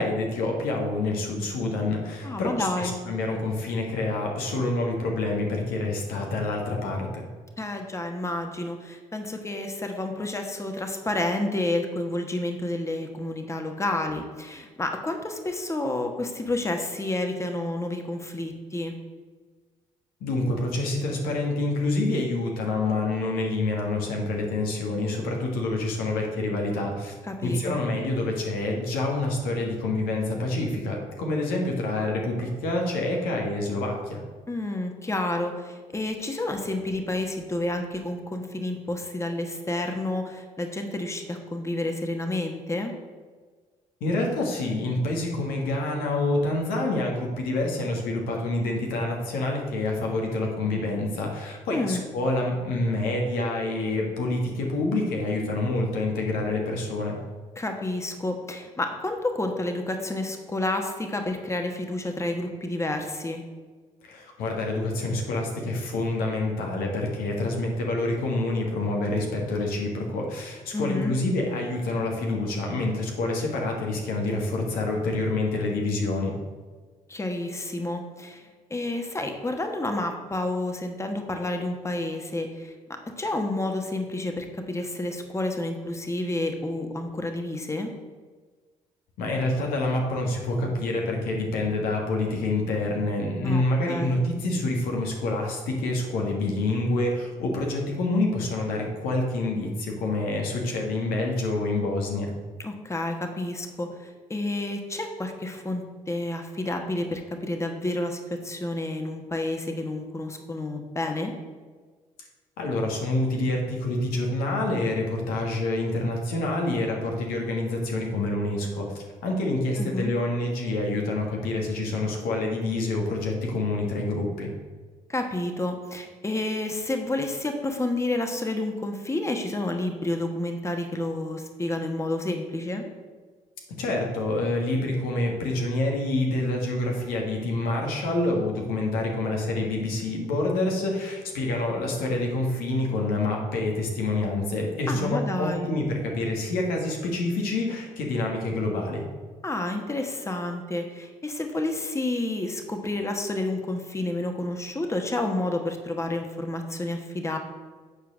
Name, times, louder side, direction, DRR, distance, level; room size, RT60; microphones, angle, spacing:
voice 1, 0.0-7.2 20.2-27.2 27.4-34.2 44.0-57.2 64.0-76.3 89.2-102.3 112.6-124.5 133.8-149.0, left 2 dB, 85° left, 0 dB, 1.6 m, -27 dB
voice 2, 2.2-2.9 7.6-18.9 27.3-27.8 34.5-42.9 51.7-52.0 57.6-63.4 70.7-71.2 77.1-82.7 83.2-87.9 93.4-94.1 102.6-111.3 119.8-120.1 125.1-132.9 144.9-145.7 149.4-157.4, left 2 dB, 20° left, 4 dB, 1.2 m, -30 dB
8.2 x 4.6 x 6.3 m, 1.5 s
supercardioid pair, 60°, 15 cm